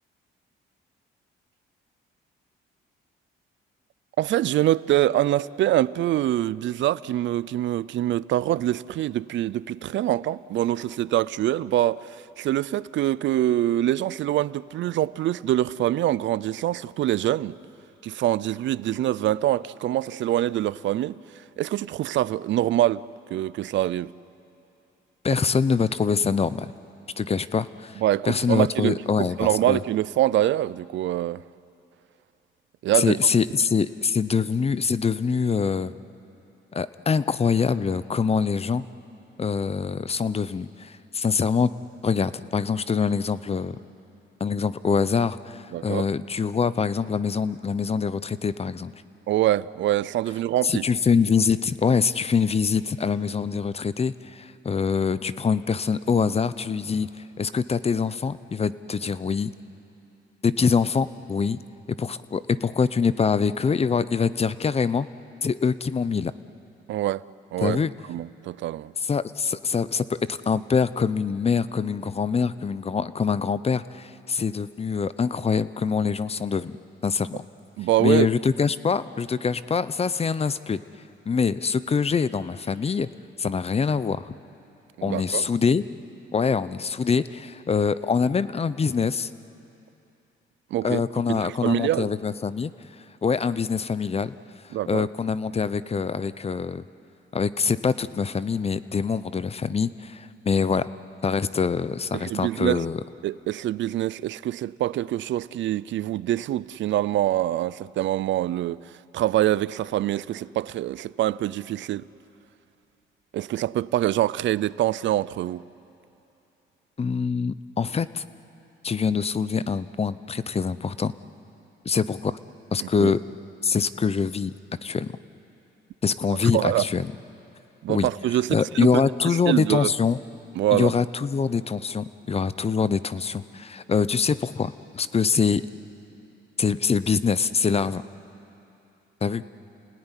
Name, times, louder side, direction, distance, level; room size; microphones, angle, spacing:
voice 1, 4.2-17.6 18.0-23.0 23.3-24.1 28.0-31.4 32.8-33.2 45.7-46.1 49.3-50.8 66.9-67.2 67.5-67.8 68.1-68.9 77.8-78.3 85.0-85.5 90.7-91.0 91.3-92.1 94.7-95.1 102.1-102.8 103.2-112.0 113.3-115.6 122.8-123.1 126.5-126.8 127.8-129.9 130.6-130.9, right 13 dB, 70° right, 0.5 m, -25 dB
voice 2, 25.2-26.7 27.2-29.8 33.0-35.9 36.7-38.8 39.4-41.7 42.0-43.8 44.4-48.9 50.6-57.1 57.4-59.5 60.4-61.6 61.9-65.1 65.4-66.3 67.6-67.9 69.0-76.8 77.0-77.4 78.0-80.8 81.3-83.1 83.4-84.3 85.0-85.8 86.3-89.3 90.8-92.7 93.2-94.3 94.9-96.8 97.3-100.9 101.2-103.0 117.0-118.2 118.8-121.1 121.8-122.4 122.7-123.2 123.6-124.5 124.8-125.1 126.0-127.1 127.9-128.1 128.5-130.2 130.7-135.6 136.6-138.0 139.2-139.4, left 5 dB, 30° left, 0.7 m, -24 dB
28.5 x 18.5 x 9.9 m
cardioid pair, 90°, 20 cm